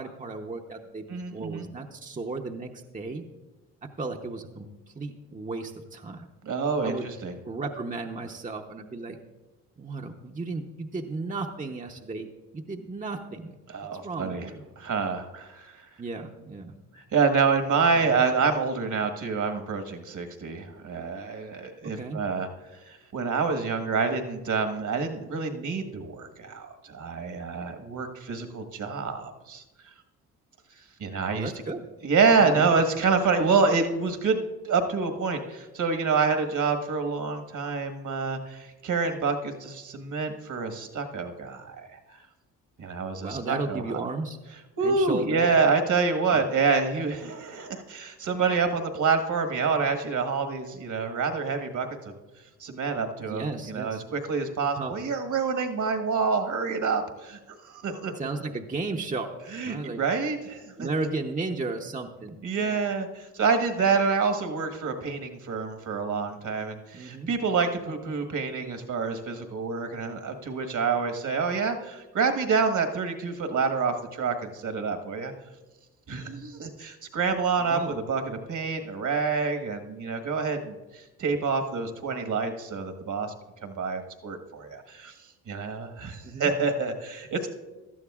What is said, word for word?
part I worked out the day Mhm, before was mhm. not sore the next day, I felt like it was a complete waste of time. Oh, I would interesting. reprimand myself, and I'd be like, "What a you didn't you did nothing yesterday. You did nothing. Oh, What's wrong with funny. you?" Huh. Yeah, yeah. Yeah, now in my uh, I'm older now too, I'm approaching sixty. Uh, if, Okay. uh when I was younger, I didn't, um, I didn't really need to work out. I, uh, worked physical jobs. You know, I Oh, used that's to good. Yeah, no, it's kinda funny. Well, it was good up to a point. So, you know, I had a job for a long time, uh, carrying buckets of cement for a stucco guy. And I was a Well, that'll stucco give you hugger. arms and Woo, shoulders. yeah, I tell you what, Yeah. yeah, he somebody up on the platform yelling at you to haul these, you know, rather heavy buckets of cement up to him, Yes, you know, as yes. quickly as possible. Tough. "You're ruining my wall, hurry it up." Sounds like a game show. Sounds like Right? American Ninja or something. Yeah. So I did that, and I also worked for a painting firm for a long time, and Mhm. people like to poo-poo painting as far as physical work, and, uh, to which I always say, "Oh, yeah? Grab me down that thirty-two-foot ladder off the truck and set it up, will ya?" Scramble on up with a Well bucket of paint and a rag and, you know, go ahead and tape off those twenty lights so that the boss can come by and squirt for you, you know? Mhm. It's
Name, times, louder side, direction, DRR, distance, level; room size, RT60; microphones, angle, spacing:
voice 1, 0.0-3.2 3.8-6.3 6.8-7.1 7.4-9.2 9.8-13.5 14.0-14.6 16.0-16.7 17.9-18.2 22.0-22.2 31.4-31.9 32.4-32.7 43.2-44.4 44.8-45.4 46.3-46.5 53.2-54.0 54.8-54.9 58.2-59.3 59.6-60.0 60.8-62.8 66.9-67.3 77.6-78.0 86.2-86.5, right 3 dB, 20° right, 2 dB, 0.9 m, -34 dB
voice 2, 1.1-1.7 6.4-7.3 13.7-14.5 14.8-15.8 16.9-22.5 22.8-29.6 31.0-31.5 32.0-42.2 42.8-43.8 44.8-52.1 52.6-58.2 59.5-60.9 62.4-75.3 76.1-83.3 83.6-85.1 85.5-87.5, right 4 dB, 50° right, 7 dB, 1.5 m, -27 dB
17.0 x 12.5 x 2.4 m, 1.1 s
hypercardioid pair, 50°, 37 cm